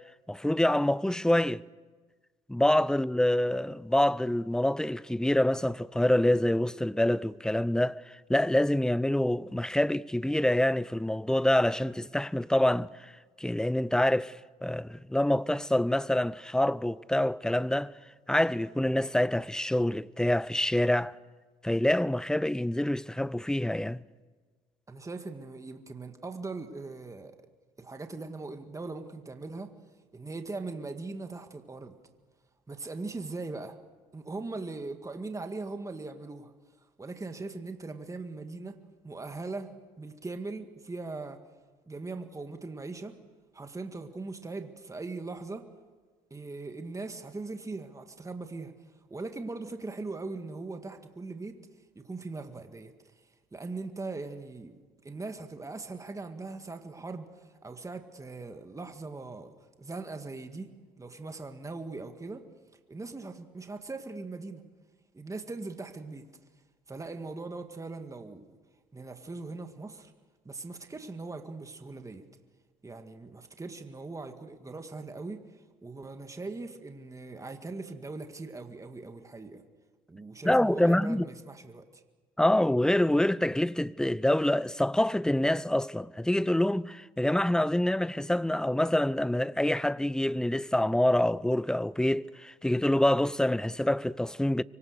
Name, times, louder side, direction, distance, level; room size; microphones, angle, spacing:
voice 1, 0.3-1.6 2.5-8.0 8.3-13.1 13.4-17.9 18.3-21.1 21.6-24.0 80.4-81.3 82.4-94.6, left 1 dB, 5° left, 0.6 m, -26 dB
voice 2, 24.9-27.4 27.8-29.7 30.1-32.0 32.7-33.8 34.1-36.5 37.0-38.8 39.0-41.4 41.9-43.2 43.5-45.7 46.3-48.7 49.1-51.6 52.0-52.9 53.5-54.8 55.0-60.7 61.0-62.4 62.9-64.6 65.1-66.3 66.9-68.4 68.9-70.1 70.5-72.3 72.8-79.6 80.1-82.0, right 3 dB, 20° right, 2.0 m, -40 dB
25.0 x 24.5 x 6.7 m
supercardioid pair, 75°, 18 cm